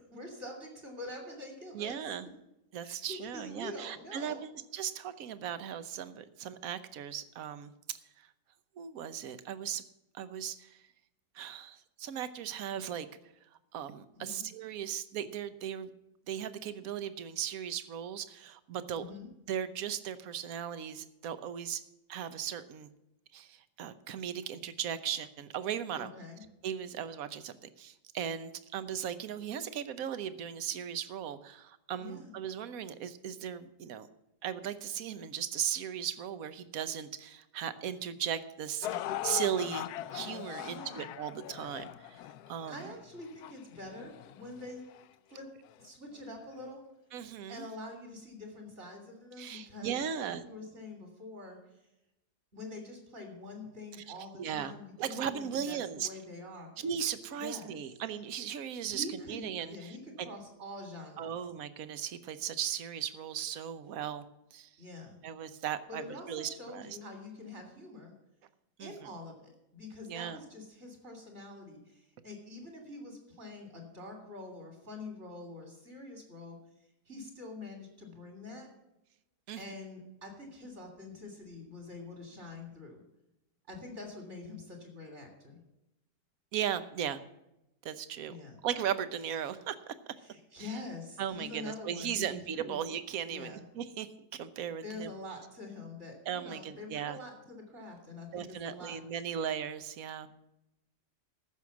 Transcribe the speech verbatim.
We're subject to whatever they give us Yeah, that's true, because we yeah, don't and I know. was just talking about how some some actors, um who was it? I was I was some actors have, like, um, a Mhm. serious they they're they're they have the capability of doing serious roles, but they'll Mhm. they're just their personalities, they'll always have a certain, uh, comedic interjection. Oh, Ray Romano. Okay. He was I was watching something, and I'm just like, you know, he has the capability of doing a serious role. Um, Yeah. I was wondering, is is there you know, I would like to see him in just a serious role where he doesn't ha interject this silly humor into it all the time. I Um actually think it's better when they flip switch it up a little and Mhm. allow you to see different sides of them because, like Yeah. you were saying before, when they just play one thing all the Yeah, time, it like may be Robin that that's the Williams. way they are. He surprised me. Yes. I mean, he here he is, this He could comedian, yeah, he could and cross all genres. oh my goodness, he played such serious roles so well. Yeah. I was that But I it was really also shows you surprised. how you can have humor in Mhm. all of it because that Yeah. was just his personality, and even if he was playing a dark role or a funny role or a serious role, he still managed to bring that, Mhm. and I think his authenticity was able to shine through. I think that's what made him such a great actor. Yeah, yeah, that's true. Yeah. Like Robert De Niro. Yes, Oh my he's goodness, another but one. he's He's unbeatable, he's you can't even yeah. compare with There's him. a lot to him that, Oh you my know, good they bring a yeah. lot to the craft, and I think it's a lot Definitely, many layers, yeah.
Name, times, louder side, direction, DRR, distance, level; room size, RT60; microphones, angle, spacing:
voice 1, 0.0-1.9 2.8-4.4 14.1-14.4 19.0-19.3 26.0-26.4 32.0-32.3 40.6-41.1 42.7-44.8 45.3-45.5 45.8-46.8 47.5-51.8 52.5-56.7 57.3-57.7 58.9-61.4 64.8-65.2 65.9-68.1 68.8-76.6 77.0-78.7 79.6-83.0 83.7-85.6 88.3-88.6 90.2-92.8 93.3-93.6 94.8-99.0, left 2 dB, 45° right, 2 dB, 3.3 m, -45 dB
voice 2, 1.7-2.3 2.7-8.3 8.8-9.8 10.1-10.8 11.3-13.1 13.7-15.9 16.3-19.0 19.5-21.8 22.1-22.9 23.3-26.1 26.6-34.1 34.4-42.2 42.5-42.9 47.1-47.7 49.4-50.4 54.4-54.7 55.0-56.1 56.8-60.3 61.2-64.2 64.5-64.7 65.2-67.0 68.8-69.1 70.1-70.4 79.5-79.7 86.5-87.2 87.8-88.4 88.6-89.9 90.6-90.7 91.2-95.1 96.3-97.2 98.3-100.3, right 9 dB, 65° right, 13 dB, 1.2 m, -37 dB
sound 1, 38.8-45.0 45.7-45.8 46.6-46.7, left 12 dB, 75° left, 1.1 m, -40 dB
14.5 x 6.4 x 7.1 m, 0.89 s
omnidirectional pair, 1.7 m